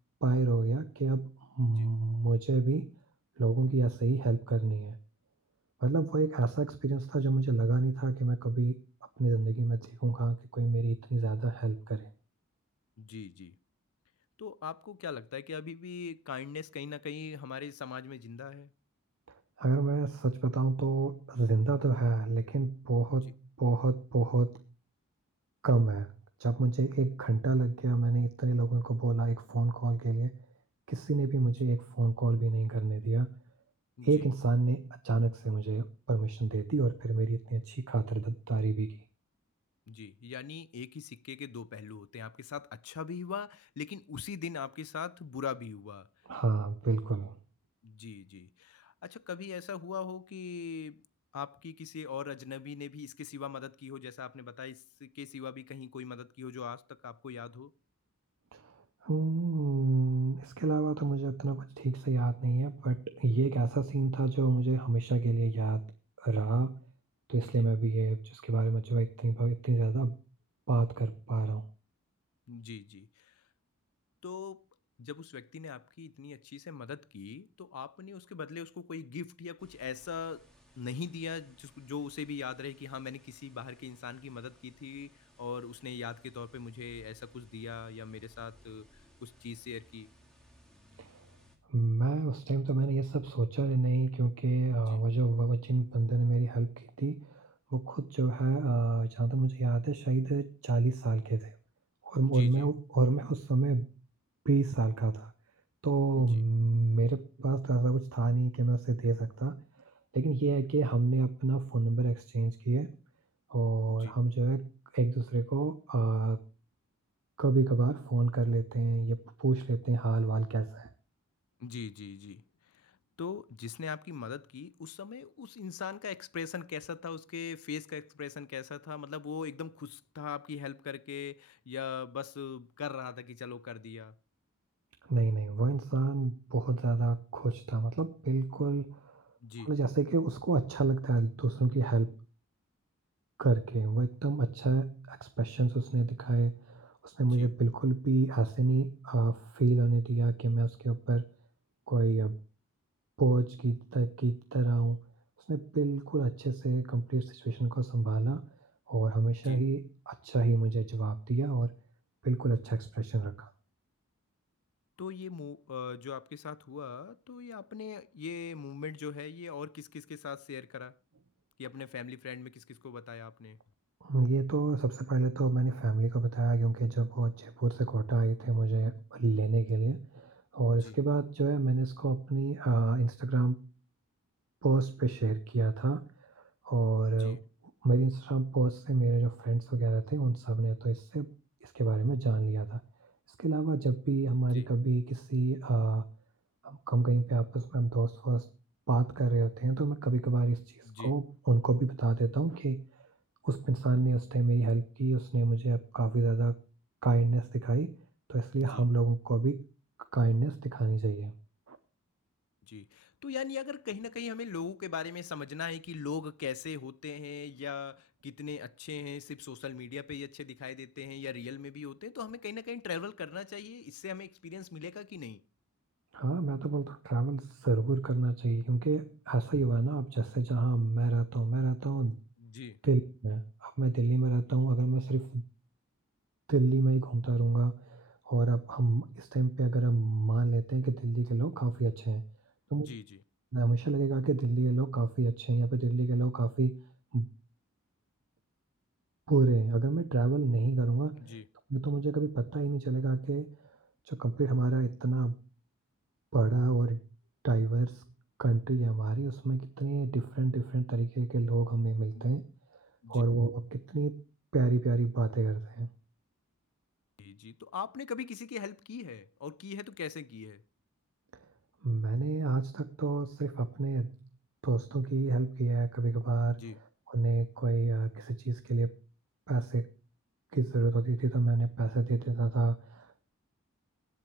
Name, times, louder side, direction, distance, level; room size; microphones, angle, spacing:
voice 1, 0.2-2.9 3.4-5.0 5.8-8.8 9.2-12.1 19.3-24.6 25.6-26.1 26.4-30.4 30.9-33.3 34.0-39.0 46.3-47.4 58.5-65.8 66.2-66.8 67.3-70.1 70.7-71.6 91.0-91.2 91.7-101.6 102.0-103.9 104.4-105.3 105.8-109.6 109.9-112.9 113.5-116.4 117.4-120.9 135.0-139.2 139.6-142.2 143.4-151.3 151.9-152.4 153.2-155.1 155.5-158.5 158.9-161.7 162.2-163.5 174.0-183.6 184.6-187.4 187.8-191.3 191.6-193.1 193.4-196.0 196.6-198.5 198.9-202.8 203.4-206.6 207.0-207.9 208.3-209.6 210.1-211.3 211.7-211.8 226.1-232.2 232.8-235.5 236.5-242.2 242.7-242.9 243.5-246.8 247.1-247.3 249.3-251.4 251.7-253.8 254.0-255.4 256.3-257.0 257.4-258.0 258.4-262.4 262.7-264.2 264.5-265.9 271.3-271.4 271.8-274.2 274.6-276.7 277.1-278.9 279.5-279.9 280.5-283.2, right 3 dB, 80° right, 0.6 m, -29 dB
voice 2, 13.0-13.5 14.4-18.7 23.3-23.4 34.0-34.2 39.9-46.1 47.8-51.0 51.3-57.7 67.4-67.7 72.5-73.1 74.2-74.6 75.0-80.5 80.8-85.1 85.4-88.8 89.2-90.1 94.7-95.0 102.2-102.7 106.2-106.3 113.9-114.1 121.6-122.4 122.8-122.9 123.2-134.1 139.4-139.7 147.4-147.5 159.4-159.6 165.0-171.0 171.6-173.6 180.8-181.0 187.2-187.4 194.5-194.7 200.8-201.1 208.7-208.8 212.7-225.4 232.4-232.8 242.7-243.2 251.2-251.4 262.1-262.3 263.0-263.2 267.2-270.6 276.5-276.8, left 6 dB, 90° left, 0.5 m, -41 dB
sound 1, 79.6-91.6, equal, 5° left, 2.4 m, -62 dB
22.0 x 7.9 x 3.1 m
head